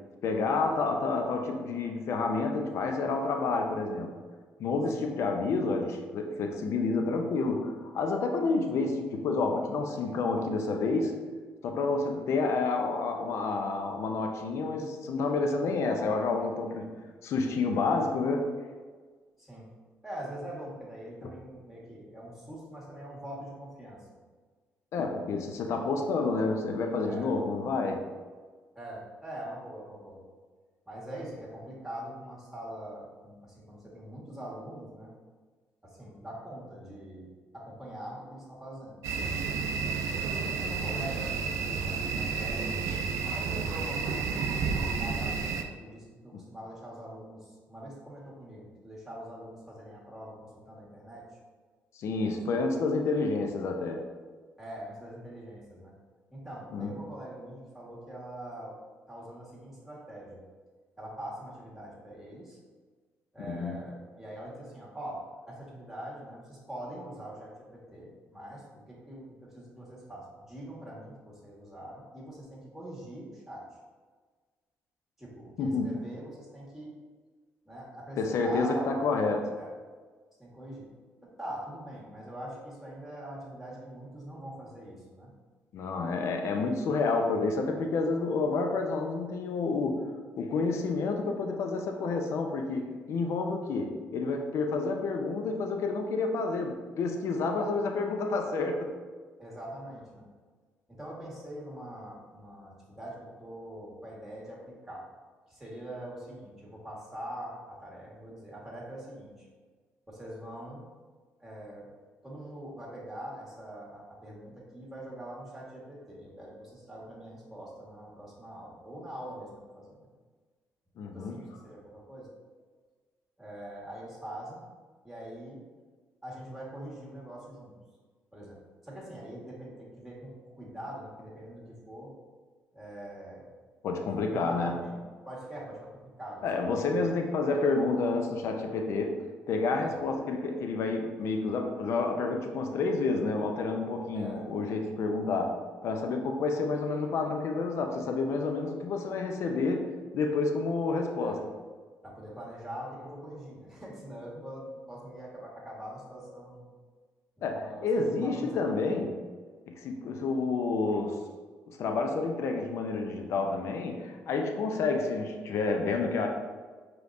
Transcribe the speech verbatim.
Pegar tal, tal, tal tipo de, de ferramenta, a gente vai zerar o trabalho, por exemplo. Não houve esse tipo de aviso, a gente fle- flexibiliza tranquilo. Às vezes até quando a gente vê esse tipo de coisa, ó, vou te dar um cincão aqui dessa vez, só para você ter é, uma, uma notinha, mas você não tá merecendo nem essa. Eu já já tô aquele sustinho básico, né? Sim. É, às vezes é bom, porque daí ele também meio que é um susto, mas também é um voto de confiança. É, porque se você tá apostando, né? Ele vai fazer de É, novo? Não vai? é, é, é uma boa, é uma boa. Mas é isso, é que é complicado com uma sala, com- assim, quando você tem muitos alunos, né? Assim, dá conta de acompanhar o que que eles estão fazendo. Ah, tá. Tu disse que tu costumava deixar os alunos. Uma vez tu comentou comigo que tu deixava os alunos fazerem a prova consultando a internet. Sim, isso foi antes das inteligências até. É, antes das inteligências, né? Então, teve uma Hum. colega minha que falou que ela tá usando a seguinte estratégia. Ela passa uma atividade para eles, Uhum. é, e aí ela diz assim, ó, ó, essa atividade, né, vocês podem usar o chat G P T, mas o que que eu preciso que vocês façam? Digam para mim que vocês usaram e vocês têm que corrigir o chat. Tipo, o que ele escrever, vocês têm que, né, Ter certeza acrescentar que tá algo. correto. É, você tem que corrigir. Tá, tudo bem, mas eu acho que isso ainda é uma atividade que muitos não vão fazer isso, né? Não, é, é muito surreal por isso, até porque às vezes a maior parte dos alunos não tem o, o, o conhecimento para poder fazer essa correção, porque envolve o quê? Ele vai per- fazer a pergunta e fazer o que ele não queria fazer, pesquisar para saber se a pergunta está certa. Exatamente, né? Então eu pensei numa, numa atividade que eu tô com a ideia de aplicar, que seria o seguinte, eu vou passar a tarefa, vou dizer, a tarefa é a seguinte, vocês vão, é, todo mundo vai pegar essa, a, a pergunta aqui e vai jogar lá no chat G P T, e eu quero que vocês tragam para minha resposta na próxima aula, ou na aula mesmo que eu tô fazendo, né? Pergunta Uhum. simples, seria pouca coisa. É, aí eles fazem, e aí a gente vai corrigir o negócio juntos, por exemplo. Só que assim, aí depen- tem que ver com cuidado, né? Porque dependendo do que for, é, Pode eu vou complicar, colocar né? alguém. Pode, é, pode ficar complicado, É, assim. você mesmo tem que fazer a pergunta antes no chat G P T, pegar a Exato. resposta que ele, que ele vai meio que usar, usar a pergunta tipo umas três vezes, né? Alterando um pouquinho É, o jeito de perguntar, para saber qual que vai ser mais ou menos o padrão que ele vai usar, para você saber mais ou menos o que você vai receber depois como é. resposta. Para poder planejar o que que eu vou corrigir, né? Senão eu vou, posso me acabar, acabar numa situação, É, né? Os, os existe alunos não. também, é que se, se os, os trabalhos forem entregues de maneira digital também, a gente consegue, se a gente estiver vendo que a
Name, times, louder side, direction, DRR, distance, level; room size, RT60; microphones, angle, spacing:
voice 1, 0.2-4.1 4.6-11.2 11.6-16.9 17.2-18.5 21.2-21.3 24.9-28.1 40.7-40.9 46.3-46.4 52.0-54.0 56.7-56.9 63.4-63.8 75.6-75.9 78.2-79.5 85.7-90.0 90.4-98.9 121.0-121.4 133.8-134.8 136.4-145.6 145.8-151.5 157.4-159.2 159.7-161.2 161.7-166.3, left 3 dB, 70° left, 4 dB, 0.5 m, -29 dB
voice 2, 20.0-24.0 27.0-27.3 28.7-30.2 30.9-35.1 35.8-39.0 40.4-42.9 43.3-44.6 44.9-51.3 54.6-55.9 56.3-58.8 59.1-60.4 61.0-62.6 63.3-73.7 75.2-76.9 77.6-79.0 79.6-79.7 80.4-80.9 81.2-85.3 99.4-100.3 100.9-105.1 105.5-109.5 110.1-110.8 111.4-111.9 112.2-120.1 121.0-122.3 123.4-124.6 125.0-125.7 126.2-127.7 128.3-128.6 128.8-132.1 132.7-133.5 134.1-136.8 139.8-140.0 144.1-144.4 151.2-151.4 152.0-156.7 157.4-159.0, right 1 dB, 5° right, -4 dB, 1.5 m, -43 dB
sound 1, 39.0-45.6, right 5 dB, 80° right, 0.4 m, -31 dB
4.9 x 3.0 x 2.6 m, 1.5 s
supercardioid pair, 70°, 5 cm